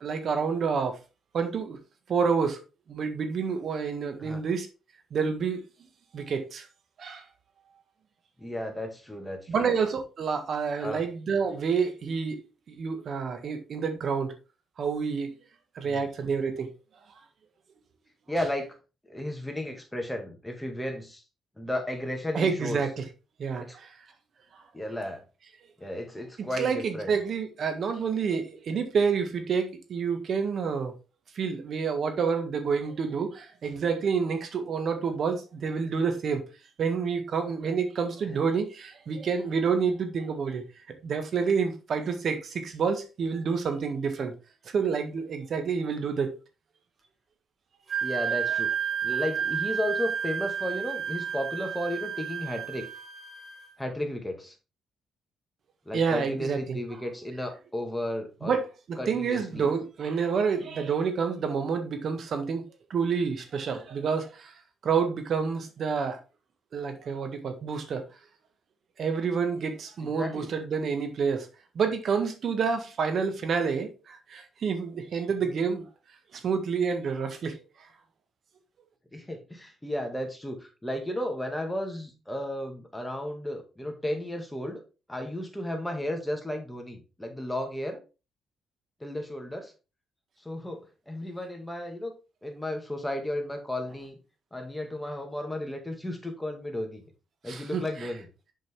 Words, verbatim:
like around uh, one to four hours. Be- between uh, in, uh, in this there will be wickets. Yeah, that's true. That's But I true. also la- I Uh, like the way he you uh, in, in the ground, how he reacts and everything. yeah, like his winning expression. If he wins, the aggression he shows. Exactly. Yeah. It's yeah, la- yeah. It's it's It's quite like different. exactly uh, not only any player. If you take, you can uh, feel where whatever they're going to do. Exactly in next to one or two balls, they will do the same. When we come, when it comes to Dhoni, we can we don't need to think about it. Definitely in five to six six balls, he will do something different. So like exactly, he will do that. Yeah, that's true. Like he's also famous for, you know, he's popular for, you know, taking hat trick, hat trick wickets, like Yeah, continuously three exactly. wickets in a over or But the thing is, continuously. though, whenever the Dhoni comes, the moment becomes something truly special because crowd becomes the like uh, what you call booster. Everyone gets more Exactly. boosted than any players. But he comes to the final finale, he ended the game smoothly and roughly. Yeah, that's true. Like, you know, when I was um around, uh, you know, ten years old, I used to have my hairs just like Dhoni, like the long hair till the shoulders. So everyone in my, you know, in my society or in my colony, uh, near to my home or my relatives used to call me Dhoni. Like, you look like Dhoni.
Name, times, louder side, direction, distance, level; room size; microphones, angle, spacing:
voice 1, 0.0-1.0 1.3-1.8 2.1-2.6 2.9-4.7 5.1-5.6 6.1-6.7 7.0-7.2 9.5-14.3 14.8-15.4 15.8-16.7 22.3-23.0 23.4-23.9 26.4-30.9 31.4-36.4 36.8-40.6 41.0-44.3 44.7-46.3 48.5-48.6 55.9-56.8 58.4-58.6 58.9-62.6 62.9-64.5 64.8-66.2 66.7-68.0 69.0-71.5 71.8-75.9 76.3-77.9 97.5-98.1, right 5 dB, 55° right, 1.6 m, -28 dB
voice 2, 8.4-9.7 10.8-11.0 15.8-16.1 18.3-18.8 19.1-21.2 21.6-22.8 23.6-23.8 24.7-25.2 25.8-27.2 48.0-52.9 53.8-54.6 55.9-58.6 59.0-59.7 70.0-70.5 75.4-75.6 79.1-84.8 85.1-88.0 89.0-89.7 90.4-92.2 92.4-94.2 94.5-97.0 97.4-98.3, left 1 dB, 5° left, 2.1 m, -34 dB
Wind instrument woodwind instrument, 47.9-53.7, right 8 dB, 35° right, 2.6 m, -31 dB
7.7 x 5.3 x 3.6 m
cardioid pair, 90°, 0 cm